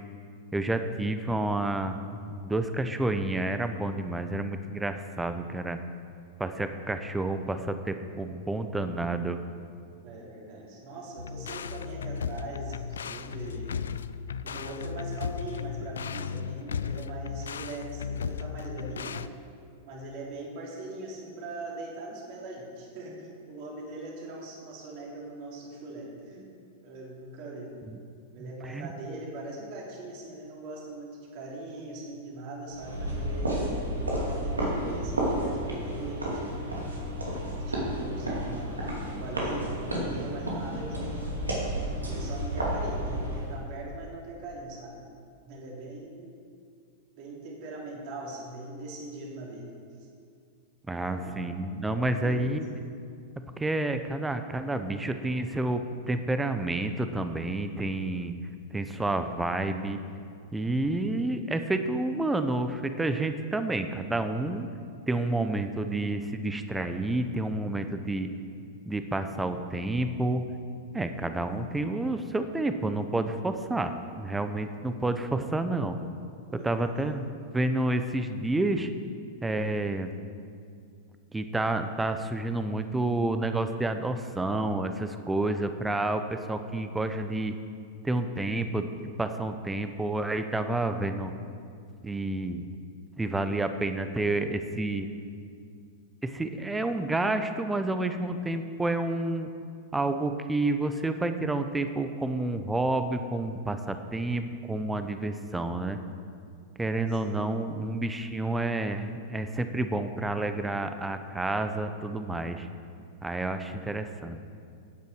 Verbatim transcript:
Eu já tive uma... duas cachorrinhas, era bom demais, era muito engraçado, cara. Passear com o cachorro, passar tempo bom danado. É verdade. Nossa, eu tô sempre também aqui atrás, inclusive. O meu outro é mais calminho, mais bravinho também. Ele é mais relax. Ele já tá mais velhinho, né? Mas ele é bem parceirinho, assim, pra deitar nos pés da gente. O hobby dele é tirar uns- uma soneca no nosso chulé. Eu nunca vi. Ele é mais na dele, parece um gatinho, assim. Ele não gosta muito de carinho, assim, de nada, sabe? Mas ele, ele bem, assim, perto de mim, ele fica tipo, sabe? Olhando, não quer mais nada, ele, ele só não quer carinho. Ele quer estar perto, mas não quer carinho, sabe? Ele é bem, bem temperamental, assim, bem decidido na vida. Ah, sim. Não, mas aí é porque cada, cada bicho tem seu temperamento também, tem, tem sua vibe. E é feito humano, feito a gente também. Cada um tem um momento de se distrair, tem um momento de, de passar o tempo. É, cada um tem o seu tempo, não pode forçar. Realmente não pode forçar, não. Eu tava até vendo esses dias. é, que tá, tá surgindo muito negócio de adoção, essas coisas, para o pessoal que gosta de ter um tempo, de passar um tempo, aí tava vendo se, se valia a pena ter esse, esse, é um gasto, mas ao mesmo tempo é um, algo que você vai tirar um tempo como um hobby, como um passatempo, como uma diversão, né? Querendo ou Sim. não, um bichinho é, é sempre bom para alegrar a casa, tudo mais. Aí eu acho interessante.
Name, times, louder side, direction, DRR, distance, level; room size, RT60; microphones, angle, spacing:
voice 1, 0.5-5.8 6.4-9.4 27.9-28.0 28.4-28.9 50.9-52.7 53.6-58.3 58.7-60.0 60.5-64.7 65.1-68.3 68.9-70.5 70.9-76.0 76.5-77.3 77.5-78.9 79.4-80.1 81.3-87.6 88.0-88.9 89.2-91.3 92.0-92.7 93.2-95.1 96.2-99.5 99.9-106.0 106.8-112.7 113.2-114.4, right 2 dB, 10° right, 8 dB, 0.8 m, -29 dB
voice 2, 10.0-13.7 14.4-19.2 19.8-26.5 26.8-27.8 28.3-33.6 34.2-36.6 37.5-41.3 42.0-45.0 45.5-46.3 47.2-49.7 50.9-51.5 52.0-52.5 76.5-77.1 107.1-107.3 114.0-114.2, right 2 dB, 50° right, -3 dB, 3.6 m, -41 dB
sound 1, 11.2-19.3, left 6 dB, 70° left, 0.4 m, -35 dB
sound 2, 32.7-43.6, right 1 dB, 85° right, 2.8 m, -31 dB
15.0 x 9.3 x 4.9 m, 2.3 s
figure-of-eight pair, 95°, 0 cm